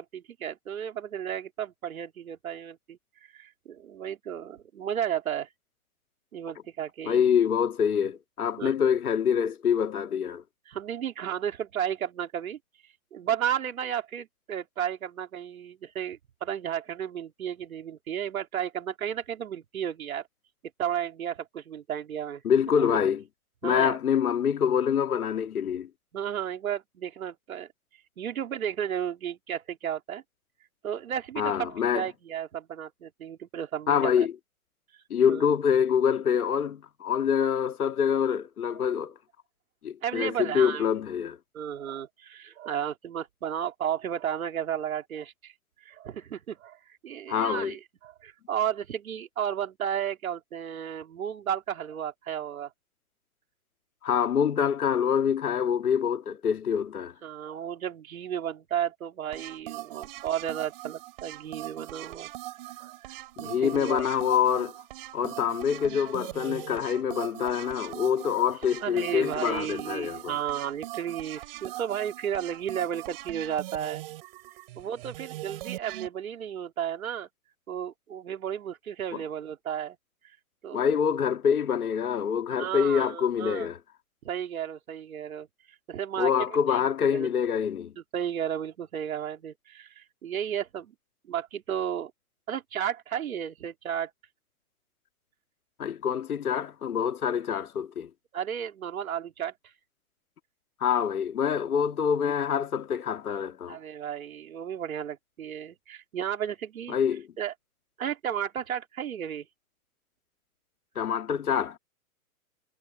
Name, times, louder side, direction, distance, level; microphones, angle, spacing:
voice 1, 0.0-3.0 3.3-5.5 6.3-7.2 8.6-8.7 10.7-12.6 13.1-20.2 20.8-22.4 22.8-22.9 23.6-24.0 26.1-27.7 28.2-30.2 30.8-34.3 35.3-35.4 40.0-40.9 41.5-45.5 45.9-46.8 47.0-52.7 57.2-62.9 63.4-64.1 68.8-74.0 74.8-77.3 77.7-80.0 80.6-80.9 82.5-83.7 84.2-85.5 85.9-86.8 87.1-87.3 88.1-90.9 91.3-92.1 92.5-94.1 98.3-99.5 103.7-107.0 107.4-107.5 108.0-109.5, right 9 dB, 75° right, 3.5 m, -33 dB
voice 2, 7.1-10.4 22.4-23.2 23.6-25.9 31.4-32.0 33.9-34.3 35.1-39.1 39.8-41.4 47.3-47.8 54.0-57.1 63.4-64.7 65.1-70.3 79.1-79.2 80.7-83.8 86.2-87.9 95.8-98.1 100.8-103.8 106.9-107.3 111.0-111.8, left 8 dB, 90° left, 2.1 m, -26 dB
sound 1, 59.3-76.1, right 16 dB, 40° right, 3.0 m, -41 dB
hypercardioid pair, 160°, 43 cm